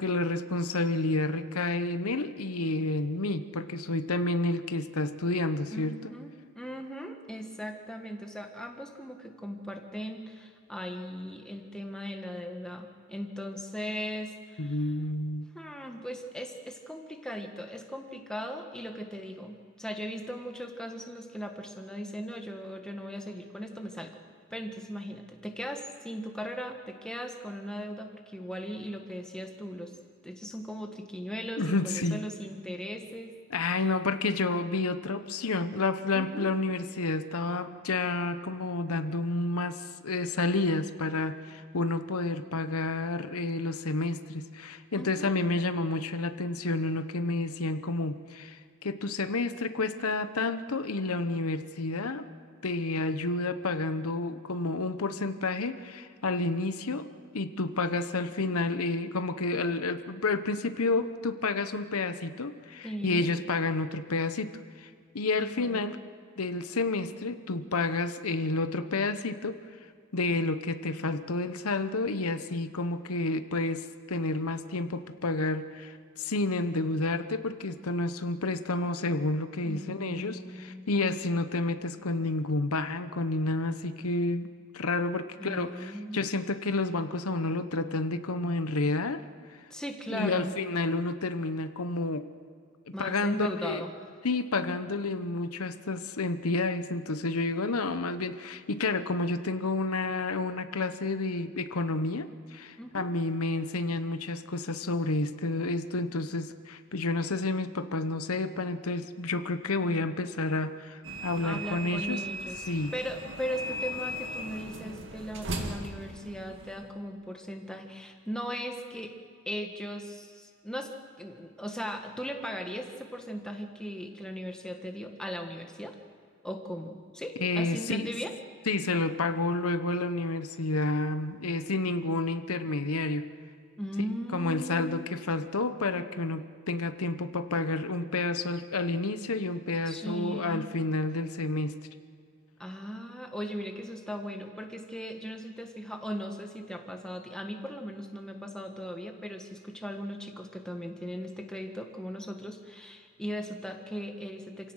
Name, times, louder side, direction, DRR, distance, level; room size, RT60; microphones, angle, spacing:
voice 1, 0.0-6.0 14.6-15.5 31.6-32.2 33.5-52.3 52.6-57.1 57.3-64.5 64.8-64.9 65.1-66.0 66.4-69.6 70.1-84.5 84.7-89.2 90.1-92.3 92.9-93.8 94.2-112.2 112.7-112.9 127.4-128.1 128.7-133.3 134.3-141.8, left 2 dB, 90° left, 10 dB, 0.9 m, -30 dB
voice 2, 5.7-6.3 6.5-14.8 15.5-24.2 24.5-29.9 30.2-33.4 33.7-33.8 36.1-36.5 45.0-45.3 62.8-63.4 65.4-65.9 79.6-80.9 85.4-86.3 89.7-90.5 92.9-93.9 102.8-103.1 111.4-112.6 112.9-119.2 119.4-126.0 126.4-128.3 133.8-135.1 139.8-140.7 142.6-154.7, equal, 5° left, 3 dB, 1.5 m, -38 dB
sound 1, 111.0-116.9, right 1 dB, 55° right, 2.1 m, -38 dB
27.5 x 17.0 x 6.4 m, 2.1 s
head